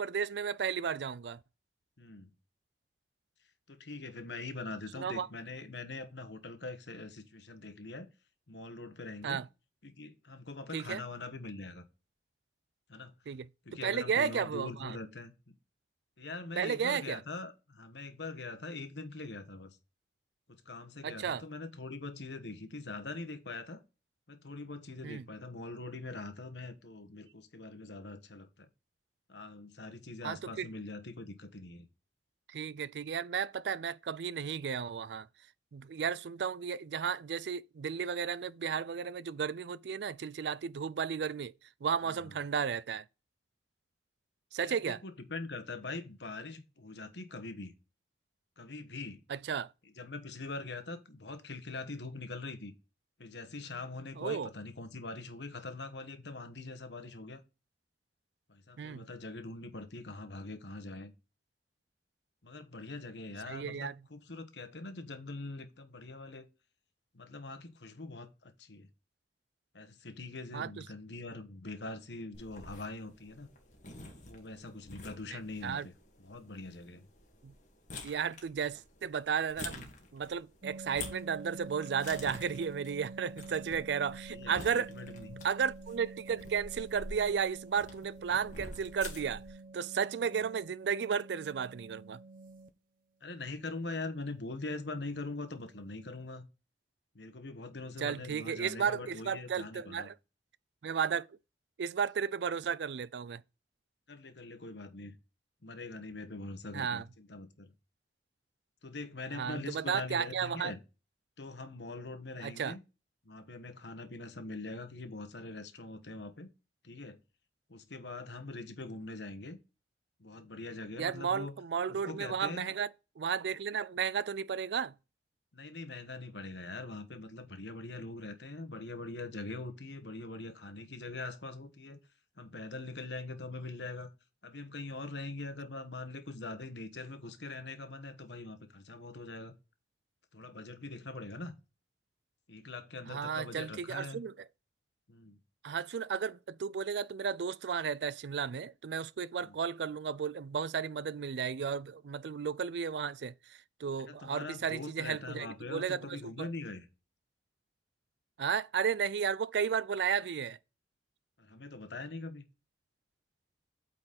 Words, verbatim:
प्रदेश में मैं पहली बार जाऊंगा। हम्म। तो ठीक है, फिर मैं ही बना देता हूँ। सुनाओ देख, वहाँ- मैंने मैंने अपना होटल का एक सिचुएशन देख लिया है। मॉल रोड पे रहेंगे, हाँ क्योंकि हमको वहाँ पे ठीक है। खाना वाना भी मिल जाएगा, है ना। ठीक है, तो क्योंकि अगर पहले हम गया है कहीं क्या और वो दूर दूर वहाँ? रहते हैं। यार मैं पहले एक गया बार है गया क्या? था। हाँ, मैं एक बार गया था, एक दिन के लिए गया था बस। कुछ काम से गया अच्छा। था, तो मैंने थोड़ी बहुत चीजें देखी थी, ज्यादा नहीं देख पाया था। मैं थोड़ी बहुत चीजें देख हम्म। पाया था, मॉल रोड ही में रहा था मैं, तो मेरे को उसके बारे में ज्यादा अच्छा लगता है। आ, सारी चीजें हाँ तो आसपास में फिर मिल जाती, कोई दिक्कत ही नहीं है। ठीक है ठीक है यार, मैं पता है मैं कभी नहीं गया हूँ वहाँ। यार सुनता हूँ कि ये- जहाँ जैसे दिल्ली वगैरह में, बिहार वगैरह में जो गर्मी होती है ना, चिलचिलाती धूप वाली गर्मी, वहाँ मौसम हाँ ठंडा रहता है। सच यार है क्या? देख, वो डिपेंड करता है भाई, बारिश हो जाती है कभी भी, कभी भी। अच्छा। जब मैं पिछली बार गया था, बहुत खिलखिलाती धूप निकल रही थी। फिर जैसे ही शाम होने को ओ। आई, पता नहीं कौन सी बारिश हो गई, खतरनाक वाली, एकदम आंधी जैसा बारिश हो गया। भाई साहब, फिर हम्म। बता, जगह ढूंढनी पड़ती है, कहाँ भागे कहाँ जाए। मगर बढ़िया जगह है यार, सही है मतलब यार। खूबसूरत, कहते हैं ना जो जंगल एकदम बढ़िया वाले। मतलब वहाँ की खुशबू बहुत अच्छी है। ऐसे सिटी के से हाँ तो गंदी और बेकार सी जो हवाएं होती है ना, वो वैसा कुछ नहीं, प्रदूषण नहीं है वहाँ यार, पे। बहुत बढ़िया जगह है। यार तू जैसे बता रहा था ना, मतलब एक्साइटमेंट अंदर से बहुत ज्यादा जाग रही है मेरी यार। सच में कह रहा हूँ, नहीं, अगर एक्साइटमेंट भी। अगर तूने टिकट कैंसिल कर दिया या इस बार तूने प्लान कैंसिल कर दिया, तो सच में कह रहा हूँ मैं जिंदगी भर तेरे से बात नहीं करूंगा। अरे नहीं करूंगा यार, मैंने बोल दिया इस बार नहीं करूंगा, तो मतलब नहीं करूंगा। मेरे को भी बहुत दिनों से चल मन है ठीक वहां है, इस जाने का, बार बट इस वही बार है, चल जा नहीं तो पा मैं रहा। मैं वादा, इस बार तेरे पे भरोसा कर लेता हूँ मैं। कर ले कर ले, कोई बात नहीं। मरेगा नहीं मेरे पे भरोसा करके, हाँ चिंता मत कर। तो देख, मैंने अपना हाँ तो लिस्ट बता बना क्या लिया है, क्या ठीक वहाँ। है। तो हम मॉल रोड में अच्छा। रहेंगे। वहाँ पे हमें खाना पीना सब मिल जाएगा, क्योंकि बहुत सारे रेस्टोरेंट होते हैं वहाँ पे। ठीक है। उसके बाद हम रिज पे घूमने जाएंगे। बहुत बढ़िया जगह है, यार मतलब मॉल वो मॉल रोड उसको में कहते वहाँ हैं। महंगा, वहाँ देख लेना महंगा तो नहीं पड़ेगा? नहीं नहीं, महंगा नहीं पड़ेगा यार, वहाँ पे मतलब बढ़िया बढ़िया लोग रहते हैं, बढ़िया बढ़िया जगह होती है, बढ़िया बढ़िया खाने की जगह आसपास होती है। हम पैदल निकल जाएंगे तो हमें मिल जाएगा। अभी हम कहीं और रहेंगे, अगर मा- मान ले कुछ ज्यादा ही नेचर में घुस के रहने का मन है, तो भाई वहाँ पे खर्चा बहुत हो जाएगा। तो थोड़ा बजट भी देखना पड़ेगा ना। एक लाख के अंदर तक का हाँ चल बजट ठीक है, रखा और है। सुन। हम्म। हाँ सुन, अगर तू बोलेगा तो मेरा दोस्त वहां रहता है शिमला में, तो मैं उसको एक बार हम्म। कॉल कर लूंगा, बोल बहुत सारी मदद मिल जाएगी, और मतलब लोकल भी है वहां से, तो अच्छा, और भी तुम्हारा सारी दोस्त चीजें हेल्प रहता हो है वहां जाएगी, तो पे और बोलेगा तुम तो मैं कभी उसको घूमने कॉल। नहीं गए? हाँ अरे नहीं यार, वो कई बार बुलाया भी है। और हमें तो बताया नहीं कभी।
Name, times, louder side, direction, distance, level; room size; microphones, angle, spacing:
voice 1, 0.0-1.4 5.0-5.3 9.2-9.5 10.7-11.0 13.3-13.5 13.8-15.0 16.6-17.2 21.0-21.4 25.0-25.2 30.2-30.7 32.5-35.3 35.7-41.5 41.8-43.0 44.5-45.0 49.3-49.7 54.2-54.5 58.8-59.1 63.5-63.9 70.5-70.7 75.6-75.9 77.4-77.5 78.0-84.9 85.4-89.4 89.7-92.2 98.0-100.1 100.8-101.3 101.8-103.4 106.7-107.0 109.3-110.7 112.4-112.8 121.0-122.9 123.2-124.9 143.1-144.3 145.6-153.3 153.8-156.5 158.4-160.6, right 7 dB, 70° right, 0.4 m, -34 dB
voice 2, 2.0-2.3 3.7-8.1 8.5-9.4 9.8-11.8 12.9-13.1 13.6-15.5 16.2-19.8 20.5-23.8 24.3-28.7 29.3-31.9 42.0-42.4 44.6-47.7 48.6-49.2 50.0-52.7 53.2-57.4 58.5-61.1 62.4-66.5 67.1-68.9 69.7-73.5 74.3-75.9 76.2-77.1 84.3-85.4 93.2-96.5 97.1-100.1 104.1-105.2 105.6-107.7 108.8-110.8 111.4-112.8 113.2-116.5 116.8-117.2 117.7-119.6 120.2-121.5 121.9-122.7 125.5-132.0 132.4-134.1 134.4-139.5 140.3-141.5 142.5-144.2 145.1-145.4 149.4-149.6 154.1-156.9 161.4-162.4, left 3 dB, 80° left, 1.2 m, -43 dB
sound 1, 72.3-89.5, left 3 dB, 45° left, 1.8 m, -49 dB
sound 2, 80.6-92.7 94.6-94.8 95.0-95.2 95.6-95.7 96.0-96.3, right 2 dB, 55° right, 0.8 m, -48 dB
8.7 x 4.1 x 4.2 m
head